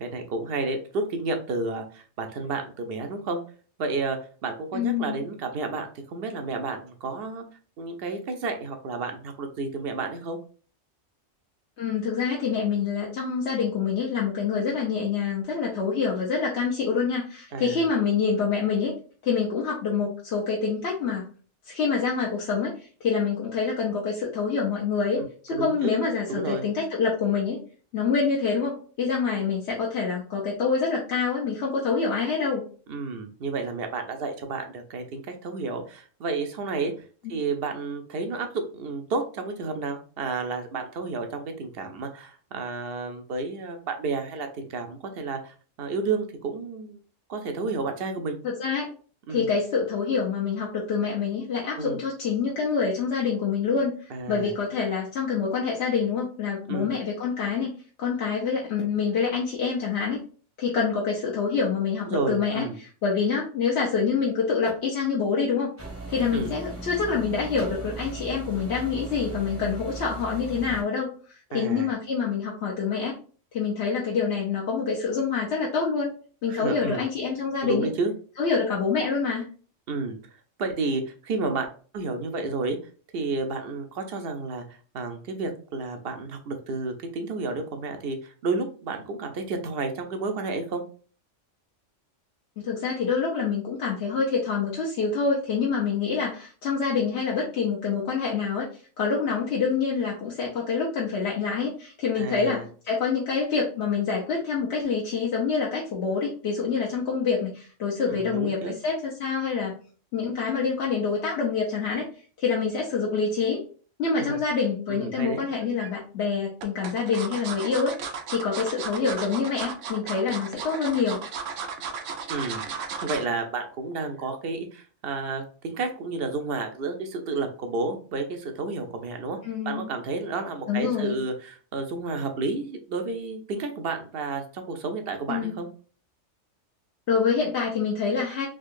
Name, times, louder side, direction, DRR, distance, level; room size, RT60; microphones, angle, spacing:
voice 1, 0.0-3.4 3.8-7.4 7.8-10.4 17.5-17.8 25.5-25.9 26.3-26.6 32.9-36.9 37.3-47.0 47.3-48.4 49.3-49.5 51.8-52.0 54.1-54.5 56.7-56.9 62.1-62.8 66.3-66.5 71.5-71.9 76.5-77.0 77.6-78.1 79.9-80.2 80.6-82.8 83.1-90.8 102.2-102.6 108.1-108.8 114.2-114.4 114.9-115.4 122.3-129.4 129.7-135.7, right 3 dB, 60° right, 6 dB, 0.7 m, -31 dB
voice 2, 4.7-5.2 11.8-18.9 19.2-21.3 21.6-27.6 27.9-32.6 48.4-48.9 49.3-57.7 58.0-60.2 60.6-65.7 66.1-71.1 71.5-73.2 73.5-76.1 76.4-77.9 78.4-79.4 92.6-98.7 99.0-109.8 110.1-112.1 112.4-113.6 114.0-117.9 118.3-121.2 129.4-129.9 130.7-131.2 135.3-135.5 137.1-138.5, left 5 dB, 65° left, -4 dB, 1.0 m, -26 dB
sound 1, 65.8-70.8, right 3 dB, 15° right, 0.6 m, -37 dB
sound 2, 115.4-115.9 116.6-123.3 123.7-123.9 124.2-124.3, right 6 dB, 80° right, 1.0 m, -35 dB
3.7 x 2.8 x 2.5 m, 0.40 s
omnidirectional pair, 1.3 m